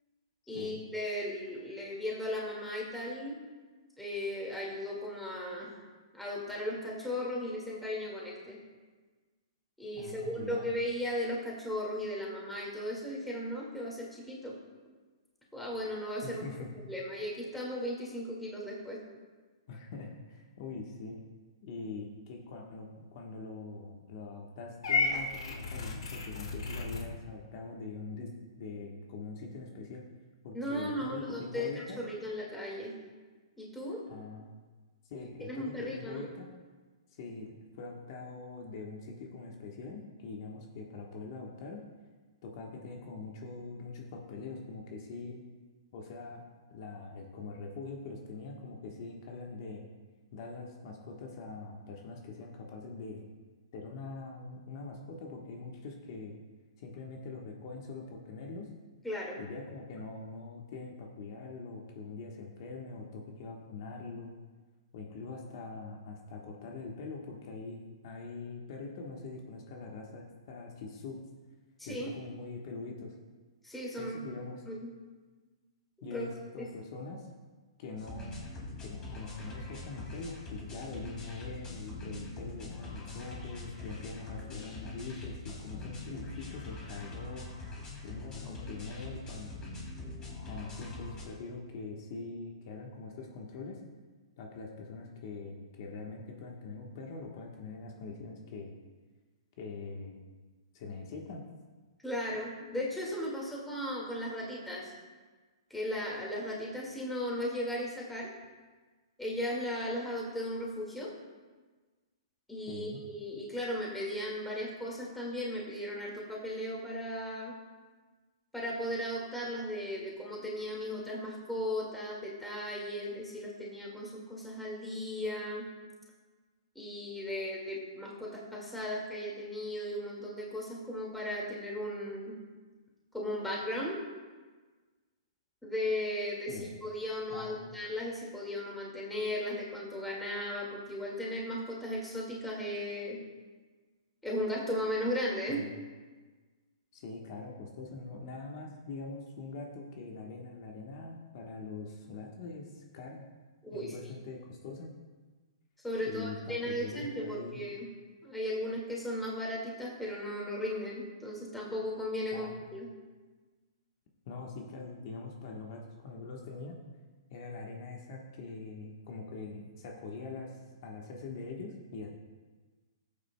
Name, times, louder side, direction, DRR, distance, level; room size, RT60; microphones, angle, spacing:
voice 1, 0.5-3.4 4.0-5.7 6.1-8.6 9.8-14.6 15.5-16.4 16.9-19.0 30.5-32.9 33.6-34.0 35.4-36.3 59.0-59.4 71.8-72.1 73.6-74.2 74.7-74.9 76.0-76.3 76.6-76.7 102.0-104.9 105.7-108.3 109.2-111.1 112.5-117.5 118.5-125.7 126.8-132.4 133.1-134.0 135.6-143.2 144.2-145.6 153.6-153.9 155.8-157.9 158.2-162.9, left 1 dB, 5° left, -4 dB, 2.0 m, -36 dB
voice 2, 9.9-10.7 16.2-16.7 19.7-21.2 21.6-30.0 30.4-32.0 34.1-34.6 35.1-36.5 37.1-41.8 42.4-45.4 45.9-46.4 46.7-49.9 50.3-53.2 53.7-56.3 56.8-58.7 59.4-64.3 64.9-71.2 71.8-73.1 74.0-74.6 76.0-77.3 77.8-87.5 88.0-89.6 90.5-93.8 94.4-98.7 99.6-100.2 100.7-101.5 112.7-113.0 136.5-136.7 137.3-137.7 145.5-145.7 146.9-153.3 153.7-154.9 156.0-157.6 162.3-162.6 164.3-166.8 167.3-172.1, left 3 dB, 50° left, 0 dB, 1.2 m, -43 dB
Purr / Meow, 24.8-27.1, left 4 dB, 85° left, 1.7 m, -32 dB
sound 1, 78.0-91.2, left 2 dB, 20° left, 2.3 m, -43 dB
14.0 x 8.6 x 2.2 m, 1.3 s
hypercardioid pair, 145°, 3 cm